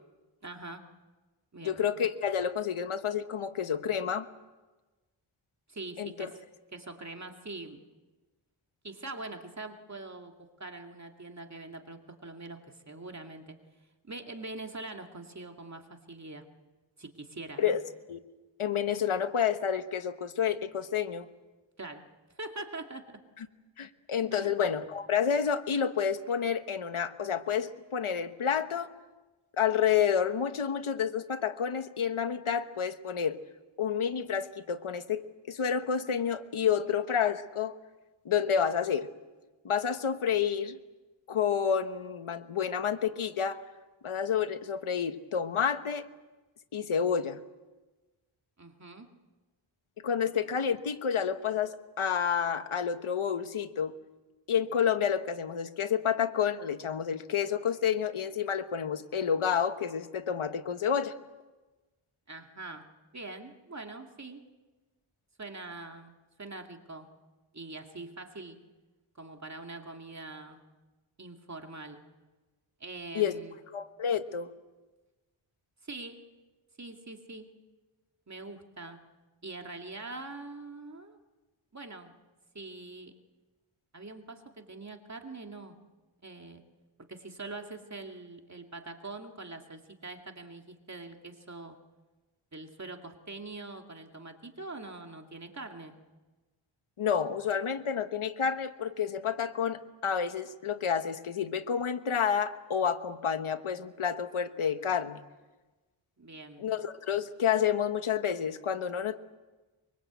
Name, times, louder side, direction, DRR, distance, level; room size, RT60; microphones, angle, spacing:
voice 1, 0.4-0.8 1.5-1.9 5.7-6.4 6.7-7.8 8.8-13.5 14.0-16.4 17.0-17.8 21.8-22.1 22.3-23.1 24.3-24.5 48.6-49.1 50.2-50.3 62.3-62.9 63.1-64.4 65.4-66.1 66.4-67.1 67.5-68.6 69.1-70.6 71.2-72.0 72.8-73.6 75.8-76.2 76.8-77.5 78.3-79.0 79.4-81.2 81.7-82.1 82.5-83.1 83.9-85.8 86.2-86.6 87.1-91.8 92.5-95.9 106.2-106.6, right 2 dB, 35° right, 4 dB, 2.4 m, -43 dB
voice 2, 1.6-4.3 6.0-6.3 17.6-17.8 18.1-18.2 18.6-21.3 23.8-28.9 29.6-33.4 33.8-37.7 38.2-39.1 39.6-40.8 41.3-43.6 44.0-46.1 46.7-47.4 50.0-54.0 54.5-61.1 73.1-73.3 73.7-74.5 97.0-105.2 106.6-109.2, left 7 dB, 90° left, 9 dB, 1.4 m, -29 dB
24.5 x 24.0 x 8.2 m, 1.2 s
wide cardioid pair, 120°, 48 cm